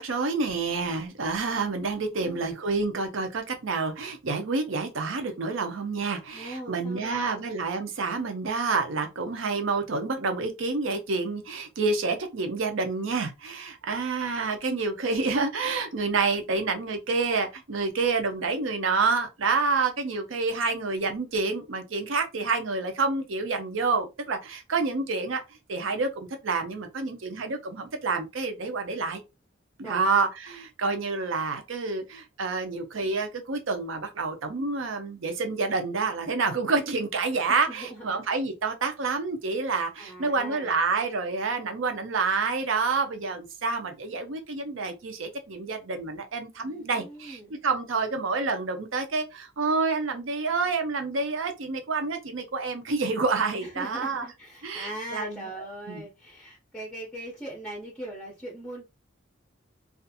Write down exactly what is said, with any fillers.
Rối nè, à, mình đang đi tìm lời khuyên coi coi có cách nào giải quyết, giải tỏa được nỗi lòng hông nha. Ồ, Mình sao á vậy? với lại ông xã mình đó là cũng hay mâu thuẫn bất đồng ý kiến về chuyện chia sẻ trách nhiệm gia đình nha. À, cái nhiều khi á, người này tị nạnh người kia, người kia đùn đẩy người nọ, đó, cái nhiều khi hai người giành chuyện, mà chuyện khác thì hai người lại không chịu giành vô. Tức là có những chuyện á, thì hai đứa cùng thích làm nhưng mà có những chuyện hai đứa cùng hổng thích làm, cái để qua để lại. Đó, coi như là cứ, ờ, nhiều khi á, cái cuối tuần mà bắt đầu tổng, ơ, vệ sinh gia đình đó là thế nào cũng có chuyện cãi vã, nhưng mà hổng phải gì to tát lắm, chỉ là nói qua nói À. lại rồi á nạnh qua nạnh lại. Đó, bây giờ làm sao mà để giải quyết cái vấn đề chia sẻ trách nhiệm gia đình mà nó êm thấm đây, Ừm. chứ không thôi cứ mỗi lần đụng tới cái "Ôi, anh làm đi, ới, em làm đi, ới, chuyện này của anh á, chuyện này của em", cứ vậy hoài, đó. À, Sao trời giờ? Ừm. ơi, cái cái cái chuyện này như kiểu là chuyện muôn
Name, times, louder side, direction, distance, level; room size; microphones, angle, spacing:
voice 1, 0.0-25.4 25.7-29.2 29.8-54.2 54.6-56.0, right 4 dB, 70° right, 0.6 m, -28 dB
voice 2, 2.1-2.5 6.3-7.4 29.8-30.0 37.5-38.2 40.0-40.8 46.6-47.5 53.6-58.8, right 1 dB, 5° left, 0.5 m, -40 dB
2.5 x 2.4 x 2.6 m
head